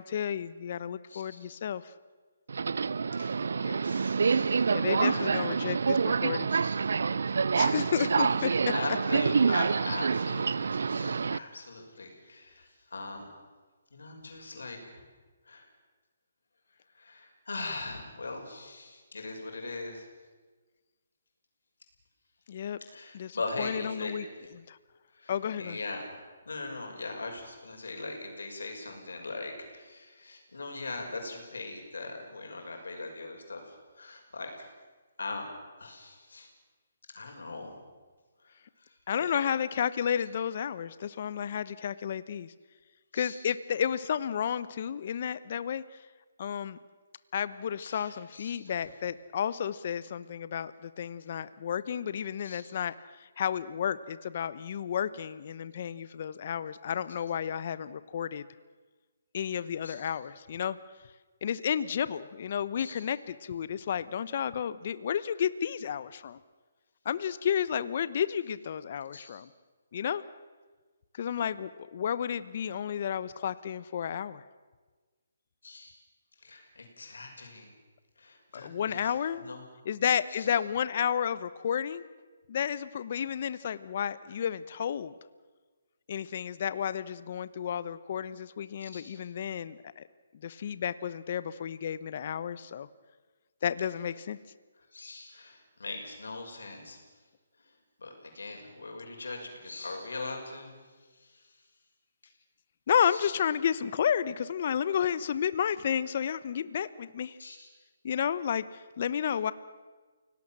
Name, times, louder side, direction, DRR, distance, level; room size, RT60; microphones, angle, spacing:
voice 1, 0.0-1.8 4.7-6.5 7.6-8.6 22.5-22.8 23.1-24.2 24.6-24.8 25.3-25.8 39.1-42.5 43.1-45.8 46.4-46.8 47.3-52.9 53.2-58.5 59.3-60.8 61.4-66.4 67.0-69.5 69.9-70.2 71.1-74.4 78.5-79.5 79.8-82.0 82.5-85.1 86.1-90.0 90.4-92.9 93.6-94.4 102.9-107.4 108.0-109.5, left 8 dB, 45° left, 16 dB, 0.9 m, -32 dB
voice 2, 1.1-1.4 3.2-5.2 5.6-5.7 6.5-6.7 7.4-7.7 8.2-8.3 8.7-13.3 13.9-15.0 15.5-15.7 17.0-20.1 22.9-24.1 25.2-25.3 25.6-34.5 35.2-35.4 35.8-36.5 37.1-37.7 39.1-39.3 43.1-43.4 47.9-48.7 52.4-52.6 59.8-59.9 62.8-62.9 69.1-69.2 75.6-76.0 76.4-77.7 78.2-79.1 79.4-79.6 80.3-80.5 88.8-89.2 94.9-97.0 98.0-100.7 101.3-101.4 103.1-103.3 107.4-107.7, left 3 dB, 85° left, 2 dB, 6.2 m, -40 dB
Subway metro underground, 2.5-11.4, right 5 dB, 70° right, 0.6 m, -27 dB
28.5 x 18.0 x 7.5 m, 1.4 s
hypercardioid pair, 155°, 0 cm